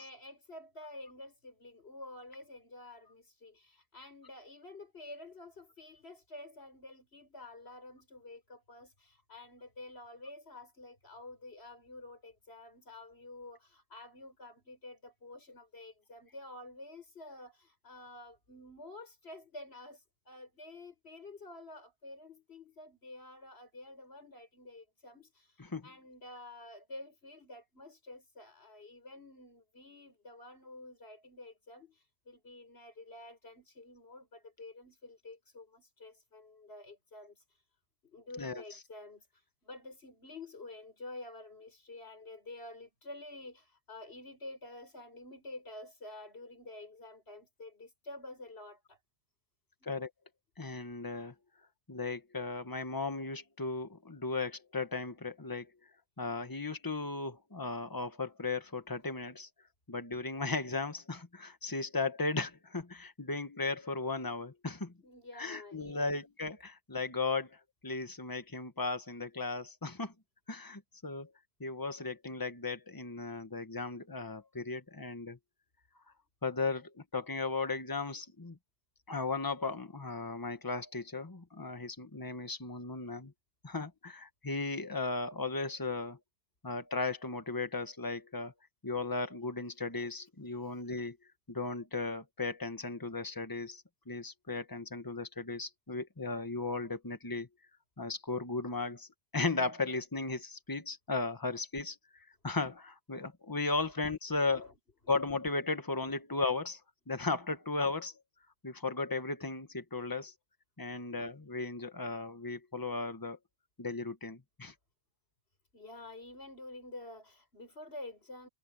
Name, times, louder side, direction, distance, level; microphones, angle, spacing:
voice 1, 0.0-37.6 38.0-49.0 49.8-49.9 65.0-66.1 90.5-90.8 104.5-104.7 110.9-111.1 115.7-118.5, left 2 dB, 80° left, 5.3 m, -49 dB
voice 2, 50.6-51.3 51.9-55.7 56.2-59.5 59.9-64.9 65.3-67.6 67.8-70.1 70.5-71.3 71.6-75.4 76.4-78.6 79.1-83.3 83.6-86.2 86.6-88.5 88.8-91.2 91.5-97.5 98.0-99.1 99.3-102.0 102.4-104.7 105.1-106.8 107.1-108.1 108.6-110.3 110.8-113.4 113.8-114.7, left 3 dB, 20° left, 1.4 m, -36 dB
omnidirectional pair, 1.1 m